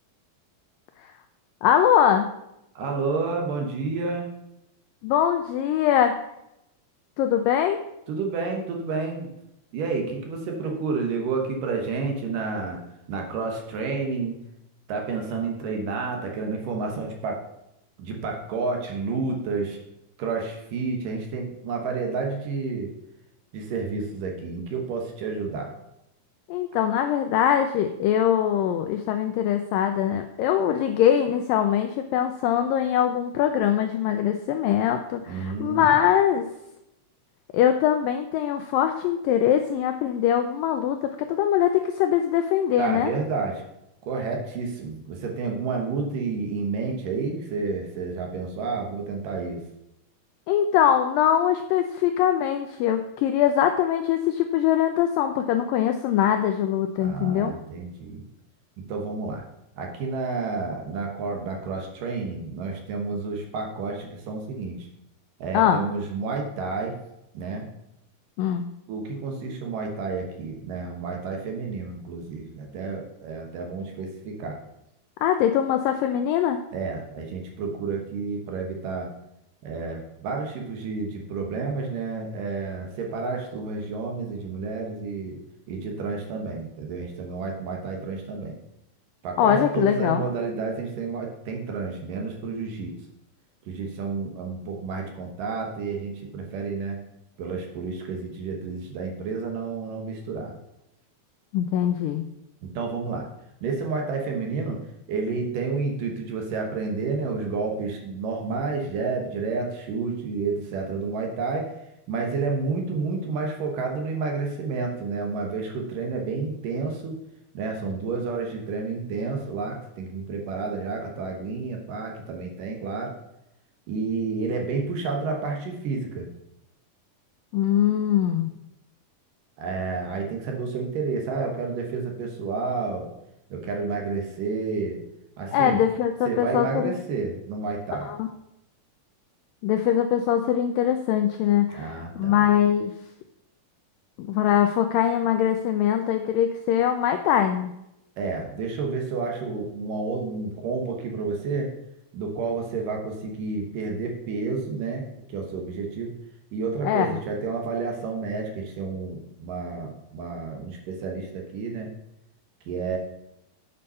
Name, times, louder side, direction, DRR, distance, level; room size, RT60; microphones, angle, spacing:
voice 1, 1.6-2.3 5.0-6.2 7.2-7.8 26.5-36.5 37.5-43.1 50.5-57.5 65.5-65.8 68.4-68.7 75.2-76.6 89.4-90.3 101.5-102.3 127.5-128.5 135.5-136.9 138.0-138.3 139.6-142.9 144.2-147.7 156.8-157.2, left 10 dB, 85° left, 7 dB, 2.0 m, -22 dB
voice 2, 2.8-4.3 8.1-9.3 9.7-12.8 13.1-14.3 14.9-17.4 18.0-19.8 20.2-22.9 23.5-25.7 35.3-35.9 42.8-43.6 44.1-49.6 57.0-58.2 58.9-59.4 59.8-64.9 65.4-66.9 67.3-67.6 68.9-74.6 76.7-79.1 79.6-85.4 85.7-88.5 89.2-92.9 93.7-97.0 97.4-100.5 102.6-103.3 103.6-104.8 105.1-111.7 112.1-117.2 117.5-123.1 123.9-126.3 129.6-133.1 133.5-135.0 135.4-135.8 136.3-138.1 141.7-142.5 148.2-151.7 152.1-155.0 155.3-156.1 156.5-161.9 162.7-163.0, right 4 dB, 65° right, 2 dB, 2.5 m, -30 dB
8.5 x 5.3 x 5.5 m, 0.84 s
omnidirectional pair, 4.5 m